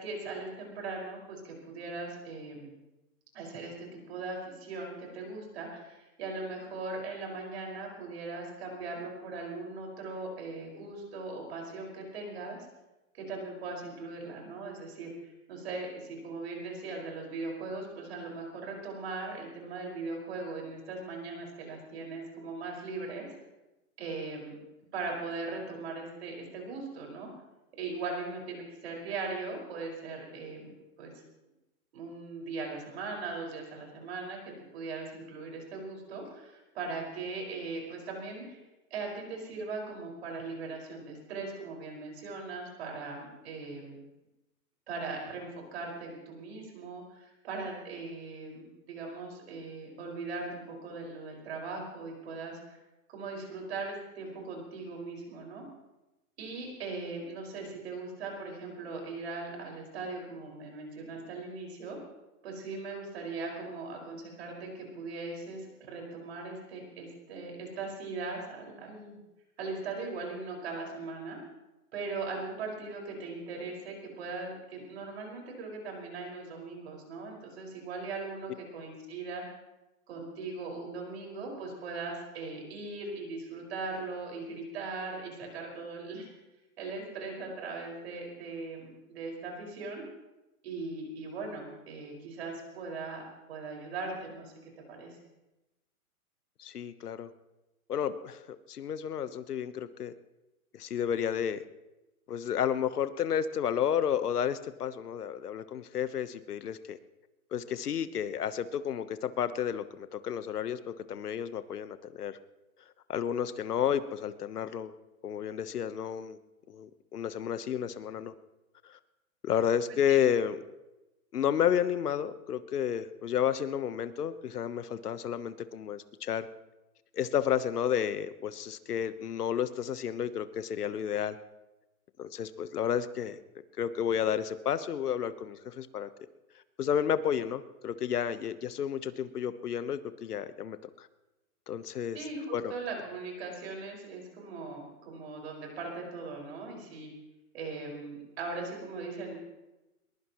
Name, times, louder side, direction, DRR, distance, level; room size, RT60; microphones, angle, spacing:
voice 1, 0.0-2.7 3.3-12.6 13.1-23.3 24.0-24.6 24.9-27.3 27.8-30.7 31.0-31.1 31.9-38.6 38.9-44.0 44.9-52.8 53.1-55.7 56.4-62.0 62.4-69.2 69.6-71.4 71.9-79.5 80.1-86.3 86.8-90.0 90.6-93.2 93.5-94.5 94.9-95.2 120.1-120.2 142.1-147.1 147.5-149.3, right 3 dB, 45° right, 0 dB, 5.6 m, -39 dB
voice 2, 96.6-97.3 97.9-100.1 100.7-101.6 102.3-107.0 107.5-112.4 113.1-114.9 115.2-116.4 116.7-118.3 118.8-119.0 119.4-120.6 121.3-126.5 127.1-131.4 132.2-133.4 133.8-136.1 136.8-141.1 141.7-142.2 142.5-142.7, left 9 dB, 85° left, 12 dB, 1.2 m, -31 dB
21.5 x 21.5 x 3.1 m, 1.0 s
hypercardioid pair, 170°, 45 cm